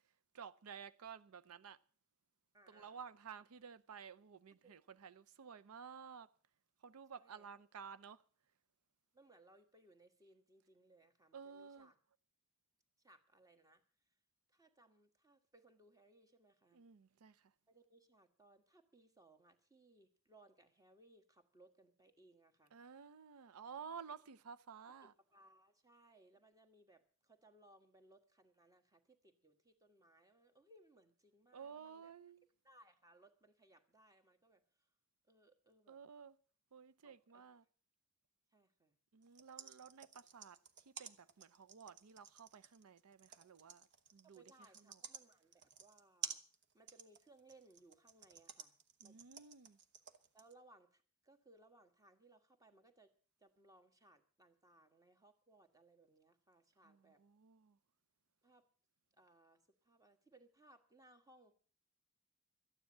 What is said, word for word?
ดรอกไดอะกอนแบบนั้นอะตรงระหว่างทางที่เดินไปโอ้โหมีเห็นคนถ่ายรูปสวยมากเขาดูแบบอลังการเนาะมันเหมือนเราไปอยู่ในซีนจริงๆเลยค่ะมันจะมีฉากฉากอะไรนะถ้าจำถ้าเป็นคนดูแฮร์รี่ใช่ไหมคะอืมใช่ค่ะมันจะมีฉากตอนถ้าปีสองอ่ะที่รอนกับแฮร์รี่ขับรถกันไปเองอะค่ะอ่าอ๋อรถสีฟ้าฟ้าสีฟ้าใช่แล้วมันจะมีแบบเขาจำลองเป็นรถคันนั้นนะคะที่ติดอยู่ที่ต้นไม้แล้วมันโอ้ยมันเหมือนจริงมากมันแบบได้ค่ะรถมันขยับได้มันก็แบบเออเออแบบเออโอ้ยเจ๋งมากใช่ค่ะอืมแล้วแล้วในปราสาทที่เป็นแบบเหมือนฮอกวอตส์นี่เราเข้าไปข้างในได้ไหมคะหรือว่าดูได้แค่ข้างนอกเพราะมันเหมือนแบบว่ามันจะมีเครื่องเล่นอยู่ข้างในอะค่ะอืมแล้วระหว่างก็คือระหว่างทางที่เราเข้าไปมันก็จะจำลองฉากต่างๆในฮอกวอตส์อะไรแบบนี้ค่ะฉากแบบภาพอ่าสุภาพอะไรที่เป็นภาพหน้าห้อง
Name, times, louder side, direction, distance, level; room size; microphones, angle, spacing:
voice 1, 0.3-1.8 2.7-6.3 6.8-8.2 11.3-11.9 16.7-17.5 22.7-25.1 31.5-32.5 35.9-36.4 36.7-37.6 39.1-45.0 49.0-49.8 56.8-57.8, right 6 dB, 90° right, 0.5 m, -54 dB
voice 2, 2.5-3.0 4.6-4.8 7.2-7.6 9.1-12.0 13.0-13.8 14.5-16.8 17.7-22.7 25.0-32.1 32.6-34.6 35.3-36.0 37.0-37.5 38.5-38.9 44.2-46.4 46.7-48.8 49.0-49.1 50.3-53.1 53.4-57.2 58.4-58.6 59.2-61.5, right 2 dB, 15° right, 1.5 m, -67 dB
sound 1, 39.2-50.5, right 7 dB, 55° right, 1.1 m, -51 dB
13.5 x 9.6 x 7.2 m
head